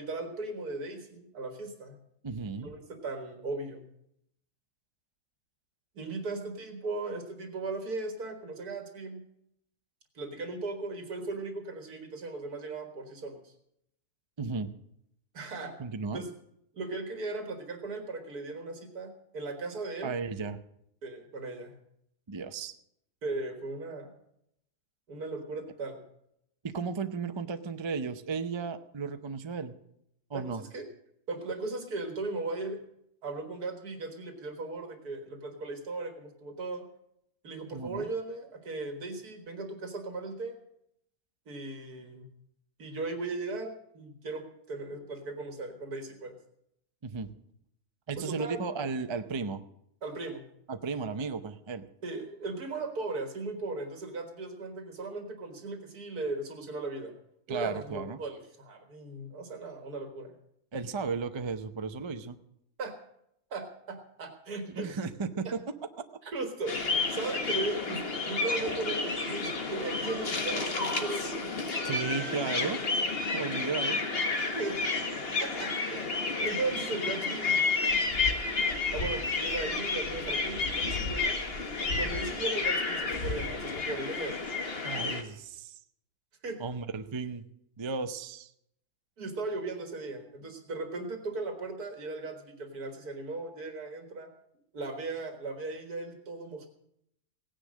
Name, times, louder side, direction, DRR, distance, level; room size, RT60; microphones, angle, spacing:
voice 1, 0.0-2.0 2.6-3.9 6.0-9.2 10.2-13.5 15.3-15.7 16.1-16.3 16.7-20.1 21.0-21.7 23.2-24.2 25.1-26.0 30.3-30.9 31.3-32.8 33.2-36.9 37.4-40.6 41.5-42.3 42.8-46.4 48.2-48.6 50.0-50.4 52.0-57.1 57.5-60.3 62.8-62.9 63.5-64.9 65.5-65.6 66.2-71.7 74.5-74.9 75.4-76.1 76.4-77.8 78.9-81.4 81.9-84.4 86.4-86.6 89.2-94.3 94.7-96.7, right 3 dB, 80° right, 5 dB, 2.2 m, -37 dB
voice 2, 2.2-2.7 14.4-14.7 15.8-16.2 20.0-20.6 22.3-22.7 26.6-29.7 30.3-30.6 37.7-38.1 47.0-47.3 48.1-49.6 50.7-51.9 57.5-58.2 60.7-62.4 64.7-66.0 71.8-72.8 73.3-74.0 84.8-85.8 86.6-87.5 87.8-88.5, right 5 dB, 35° right, 9 dB, 0.5 m, -34 dB
sound 1, 66.7-85.2, left 3 dB, 40° left, 1.6 m, -31 dB
16.5 x 10.0 x 6.3 m, 0.74 s
omnidirectional pair, 1.6 m